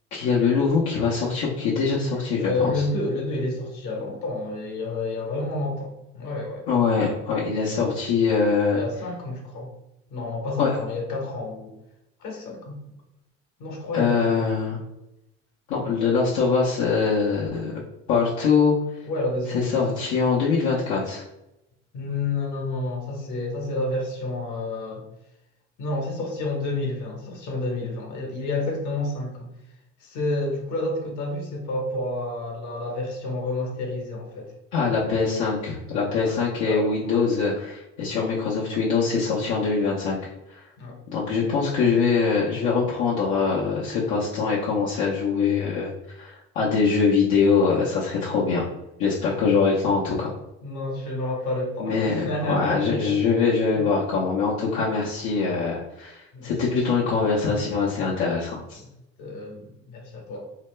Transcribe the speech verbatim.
Qu'il y a le nouveau qui va sortir, ou qui est déjà sorti, je Euh, le pense. deux le deux il est sorti il y a longtemps, il y a, il y a vraiment longtemps. Ouais, ouais. Ouais, ouais, il est sorti. Il y euh, a cinq ans, je crois. Non, non, pas Ouais. cinq ans, il y a quatre ans ou presque cinq ans. Non, je crois il y a quatre ans. euh, Non, The Last of Us euh, Part deux, Ouais, la c'est deuxième. sorti en deux mille vingt-quatre. Non, non, non, non, ça c'est ça c'est la version. euh, Non, c'est sorti en deux mille vingt. C'est sorti en deux mille vingt. Il il y a exactement cinq ans. C'est, du coup, la date que tu as vue, c'est par rapport à la, la version remasterisée, en fait. Ah, la P S cinq. La P S cinq et Ah, Windows, euh, et sur Microsoft Windows, c'est sorti en deux mille vingt-cinq. ah. Donc je pense que je vais, euh, je vais reprendre euh, ce passe-temps et commencer à jouer euh, à des jeux vidéo. Euh, ça serait trop bien. J'espère que j'aurai le temps en tout cas. Non, tu n'auras pas le temps. Mais ouais, je, je vais, je vais voir comment. Mais en tout cas, merci. euh, C'était plutôt une conversation assez intéressante. Euh, merci à toi.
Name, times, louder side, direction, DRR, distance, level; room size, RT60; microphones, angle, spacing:
voice 1, 0.1-2.8 6.7-8.8 10.6-10.7 13.9-14.8 15.7-17.8 18.1-18.8 19.5-21.2 34.7-40.2 40.5-40.6 41.1-45.9 46.2-48.7 49.0-50.3 51.8-58.8, left 5 dB, 85° left, -7 dB, 0.8 m, -23 dB
voice 2, 2.4-6.6 8.7-9.7 10.1-11.7 12.2-12.8 13.6-14.4 19.1-19.7 21.9-25.1 25.8-29.5 30.0-34.5 36.1-37.2 40.8-41.0 43.9-44.0 49.2-49.4 50.6-53.2 53.7-53.9 56.3-56.5 58.8-58.9 59.2-60.5, left 2 dB, 70° left, 0 dB, 1.1 m, -30 dB
2.8 x 2.1 x 3.1 m, 0.91 s
supercardioid pair, 80°, 31 cm